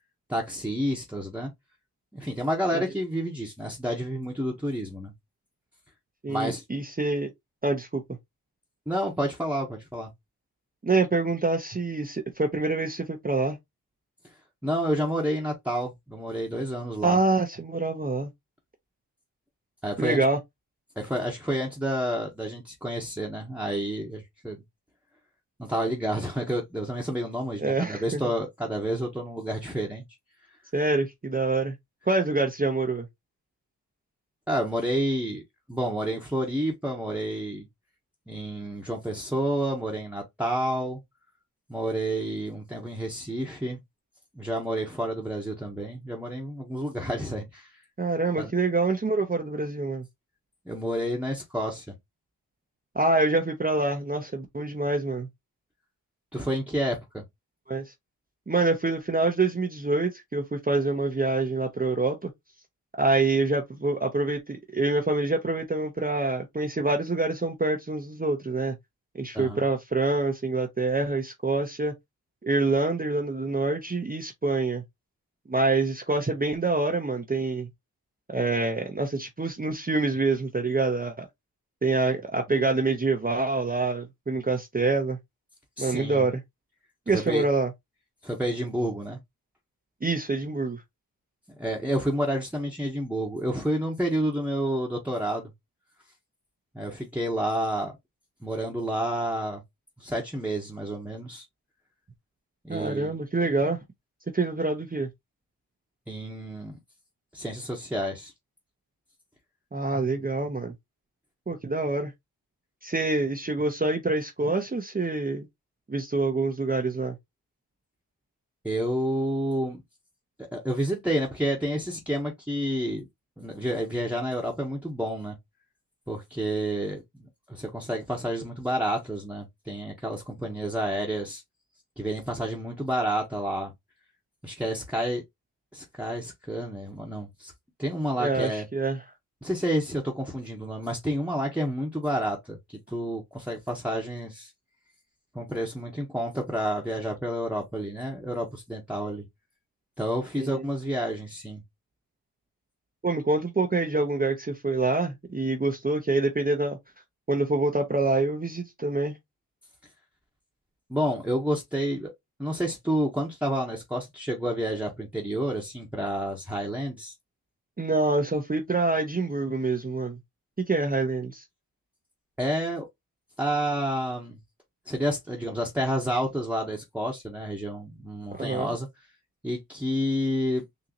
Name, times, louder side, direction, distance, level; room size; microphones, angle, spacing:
voice 1, 0.3-1.5 2.1-5.1 6.3-6.6 8.9-10.1 14.6-17.2 19.8-20.2 21.0-24.6 25.6-30.0 34.5-35.4 35.7-37.7 38.3-41.0 41.7-43.8 44.3-47.7 48.4-48.5 50.7-51.9 56.3-57.2 69.3-69.6 85.8-86.3 87.1-87.5 88.2-89.2 91.6-95.5 96.7-98.0 98.4-99.6 100.0-101.5 102.6-103.1 106.1-106.8 107.3-108.3 118.6-119.8 120.5-123.0 123.4-125.4 126.1-131.4 132.0-133.7 134.4-135.2 135.7-137.5 137.8-138.6 139.4-144.5 145.3-149.2 150.0-151.6 160.9-162.1 162.4-167.1 172.4-172.9 173.4-174.4 174.9-178.9 179.4-180.6, equal, 5° right, 1.1 m, -29 dB
voice 2, 6.2-7.3 7.6-8.0 10.8-13.6 17.0-18.3 20.0-20.4 27.6-28.2 30.7-31.7 32.1-33.1 48.0-50.0 52.9-55.3 57.7-57.8 58.5-62.3 63.0-68.7 69.1-71.9 72.4-74.8 75.5-77.7 78.3-81.3 81.8-85.2 85.8-86.3 87.1-87.7 90.0-90.8 102.7-103.8 104.3-105.1 109.7-110.7 111.5-112.1 112.8-115.5 115.9-117.2 138.2-139.0 150.4-150.6 153.0-156.8 157.3-159.2 167.8-170.2 170.6-171.4 178.3-178.7, right 3 dB, 20° right, 0.8 m, -26 dB
3.9 x 2.8 x 2.9 m
cardioid pair, 45°, 41 cm